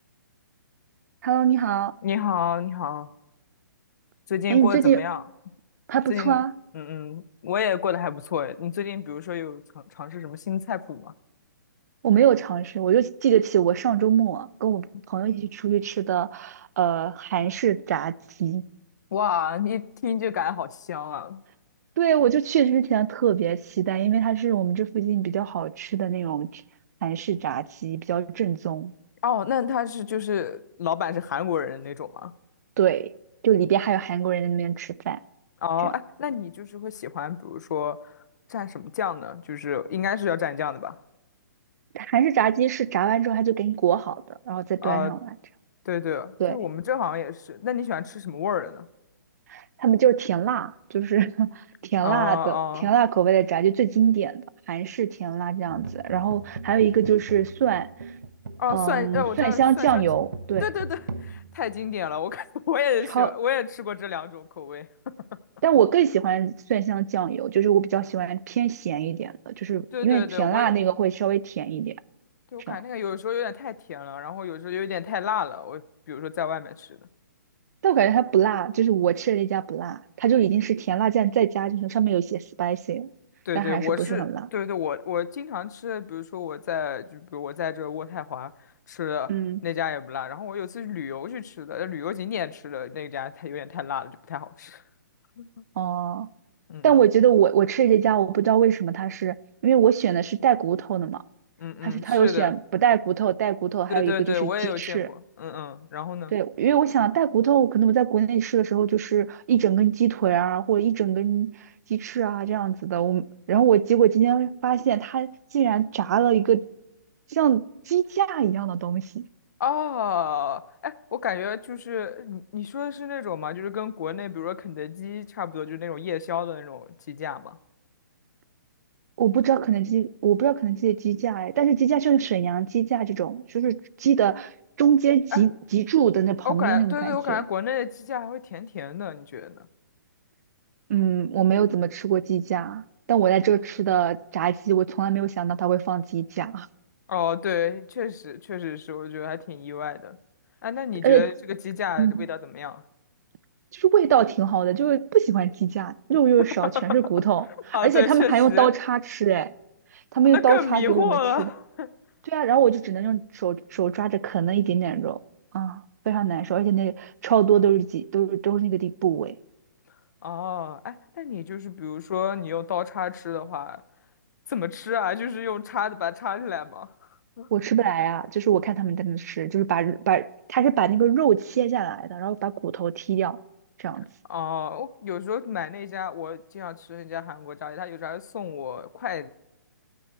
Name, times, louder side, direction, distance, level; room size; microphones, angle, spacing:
voice 1, 1.2-1.9 4.5-5.0 5.9-6.5 12.0-18.1 18.4-18.6 22.0-26.6 27.0-28.9 32.8-33.1 33.4-35.2 41.9-45.3 46.4-46.6 49.5-51.5 51.9-57.9 58.7-60.6 63.1-63.3 65.6-72.0 72.7-72.8 77.8-83.1 83.5-84.4 89.3-89.6 95.8-96.3 96.8-99.4 99.6-101.2 101.8-105.1 106.3-111.5 111.9-116.6 117.3-119.2 129.2-134.5 134.8-137.4 140.9-142.8 143.1-146.7 151.0-151.3 152.0-152.3 153.7-157.5 157.8-159.5 160.1-161.5 162.3-165.2 165.5-169.4 177.5-183.4 183.8-184.1, right 10 dB, 55° right, 0.4 m, -23 dB
voice 2, 2.0-3.1 4.3-5.2 6.1-6.4 6.7-11.1 19.1-21.4 29.2-32.3 35.6-38.1 38.5-41.0 44.8-45.1 45.9-48.9 52.0-52.9 58.6-60.1 60.6-65.1 69.9-70.9 72.5-77.0 83.5-88.5 88.9-89.3 89.6-94.8 95.4-95.5 96.7-97.0 101.6-102.5 103.9-106.3 119.6-127.6 135.3-135.4 136.4-139.6 147.1-150.2 150.6-152.8 156.6-157.0 157.7-158.7 160.2-161.9 170.2-173.8 174.5-176.9 177.4-177.5 184.3-189.3, left 8 dB, 60° left, 0.5 m, -30 dB
sound 1, 55.7-62.3, right 3 dB, 85° right, 0.8 m, -38 dB
14.0 x 9.0 x 4.4 m
hypercardioid pair, 140°, 11 cm